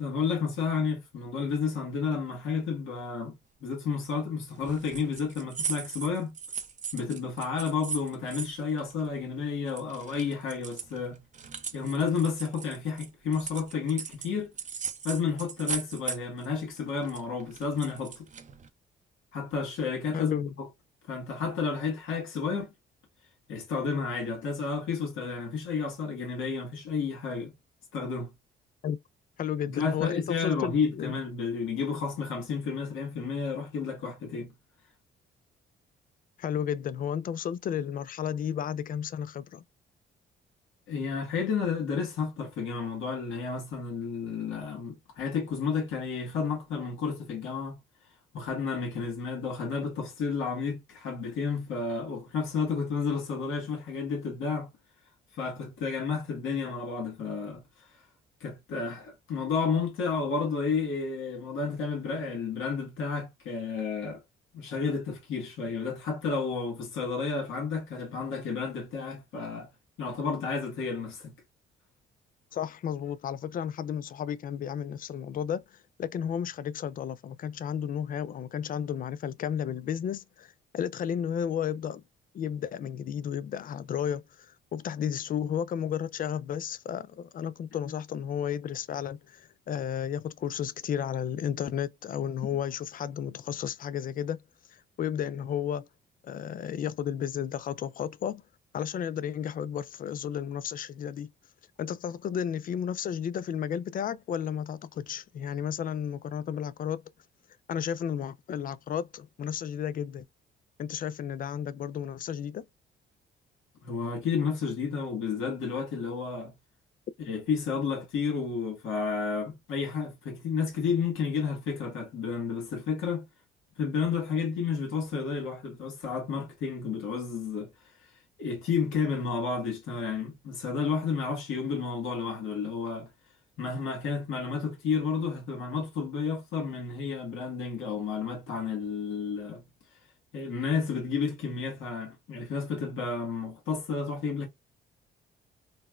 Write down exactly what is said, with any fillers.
بقول لك نصيحة يعني في موضوع البيزنس عندنا لما حاجة تبقى بالذات في مستحضرات مستحضرات التجميل بالذات لما تطلع اكسباير بتبقى فعالة برضه وما تعملش أي آثار جانبية أو, أو أي حاجة بس يعني هما لازم بس يحط يعني في حاجة في مستحضرات تجميل كتير لازم نحط لها اكسباير، هي ملهاش اكسباير معروف بس لازم يحط، حتى الشركات لازم حلو. تحط. فأنت حتى لو لقيت حاجة اكسباير استخدمها عادي، هتلاقي سعرها رخيص واستخدمها، يعني مفيش أي آثار جانبية مفيش أي حاجة، استخدمها. حلو حلو جدا. لا هو فرق انت سعر وصلت رهيب ل- كمان، بي- بيجيبوا خصم خمسين في المية سبعين في المية يروح يجيب لك واحدتين. حلو جدا. هو انت وصلت للمرحلة دي بعد كام سنة خبرة؟ يعني الحاجات دي أنا دارسها أكتر في الجامعة، موضوع اللي هي مثلا ال- حاجات الكوزماتيك يعني خدنا أكتر من كورس في الجامعة، وخدنا الميكانيزمات ده وخدناه بالتفصيل العميق حبتين. ف وفي نفس الوقت كنت بنزل الصيدلية أشوف الحاجات دي بتتباع، فكنت جمعت الدنيا مع بعض. كانت موضوع ممتع، وبرضه ايه إيه، موضوع انت تعمل برا- البراند بتاعك آه، مشغل التفكير شوية، وده حتى لو في الصيدلية في عندك هتبقى عندك البراند بتاعك، فيعتبر انت عايز تغير نفسك. صح مظبوط. على فكرة انا حد من صحابي كان بيعمل نفس الموضوع ده، لكن هو مش خريج صيدلة، فما كانش عنده النو هاو او ما كانش عنده المعرفة الكاملة بالبيزنس اللي تخليه ان هو يبدأ يبدأ من جديد ويبدأ على دراية وبتحديد السوق. هو كان مجرد شغف بس. فانا كنت نصحته ان هو يدرس فعلا، آه، ياخد كورسات كتير على الانترنت او ان هو يشوف حد متخصص في حاجة زي كده، ويبدأ إن هو آه، ياخد البيزنس ده خطوة بخطوة علشان يقدر ينجح ويكبر في ظل المنافسة الشديدة دي. أنت تعتقد إن في منافسة شديدة في المجال بتاعك ولا ما تعتقدش؟ يعني مثلا مقارنة بالعقارات، أنا شايف إن المع- العقارات منافسة شديدة جدا. أنت شايف إن ده عندك برضو منافسة شديدة؟ هو أكيد المنافسة شديدة، وبالذات دلوقتي اللي هو آه، في صيادلة كتير، و فأي حاجة فكتير ناس كتير ممكن يجيلها الفكرة بتاعت البراند، بس الفكرة في البراند والحاجات دي مش بتعوز صيدلية لوحده، بتعوز ساعات ماركتينج وبتعوز تيم كامل مع بعض يشتغل. يعني الصيدلي لوحده ما يعرفش يقوم بالموضوع لوحده، اللي هو مهما كانت معلوماته كتير برضه هتبقى معلوماته طبية أكتر من هي براندنج أو معلومات عن ال... الناس بتجيب الكميات عن... يعني في ناس بتبقى مختصة تروح تجيب لك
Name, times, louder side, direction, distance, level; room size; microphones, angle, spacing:
voice 1, 0.0-3.3 3.6-6.3 6.9-11.2 11.7-14.5 15.0-18.2 19.3-20.5 21.1-22.7 23.5-27.5 27.9-28.3 29.6-34.5 40.9-47.8 48.3-54.7 55.3-57.6 58.4-64.2 64.5-69.7 70.0-71.3 113.8-116.5 117.2-123.2 123.8-127.7 128.4-133.1 133.6-139.6 140.3-144.5, left 5 dB, 85° left, 1.5 m, -31 dB
sound 1, 4.6-9.4 9.7-14.3 14.6-16.5 16.8-18.7, right 6 dB, 40° right, 0.6 m, -38 dB
voice 2, 20.1-20.5 28.8-29.0 29.4-31.1 36.4-39.6 72.5-75.6 76.0-82.0 82.3-84.5 84.7-94.4 94.7-95.9 96.2-98.4 98.7-101.3 101.8-107.0 107.7-110.3 110.8-112.7, left 9 dB, 45° left, 0.4 m, -33 dB
3.9 x 2.1 x 2.4 m
cardioid pair, 90°, 20 cm